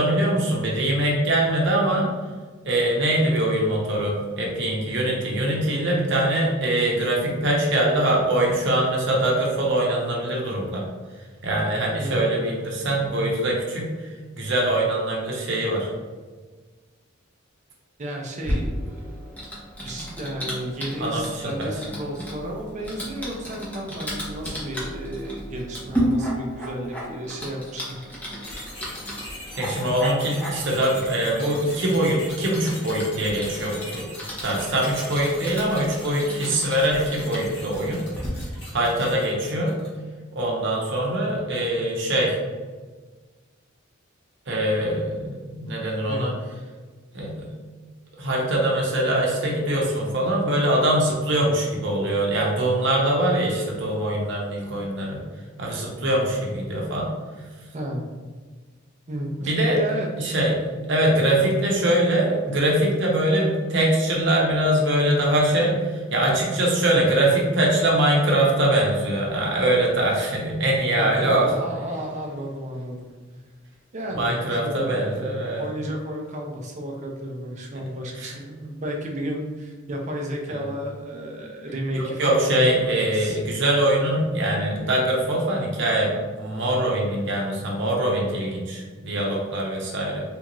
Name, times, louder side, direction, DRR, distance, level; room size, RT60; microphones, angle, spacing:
voice 1, 0.0-2.1 2.6-10.8 11.4-14.1 14.3-15.9 21.0-21.7 29.6-34.0 34.4-38.0 38.7-39.7 40.3-42.4 44.5-46.3 47.1-47.5 48.2-55.2 55.6-57.1 59.4-59.8 60.2-60.5 60.9-71.5 74.1-75.6 78.2-78.3 80.5-80.6 81.9-90.2, right 1 dB, 60° right, -2 dB, 0.8 m, -23 dB
voice 2, 12.0-12.4 18.0-19.3 19.8-28.1 46.1-46.2 57.7-58.0 59.1-60.1 71.0-73.1 73.9-82.7 83.0-83.4, equal, 35° right, 0 dB, 0.6 m, -32 dB
Typing, 18.4-38.3, equal, 10° left, 0.8 m, -34 dB
sound 1, 28.4-40.0, left 1 dB, 30° left, 1.3 m, -41 dB
3.5 x 2.5 x 3.0 m, 1.4 s
head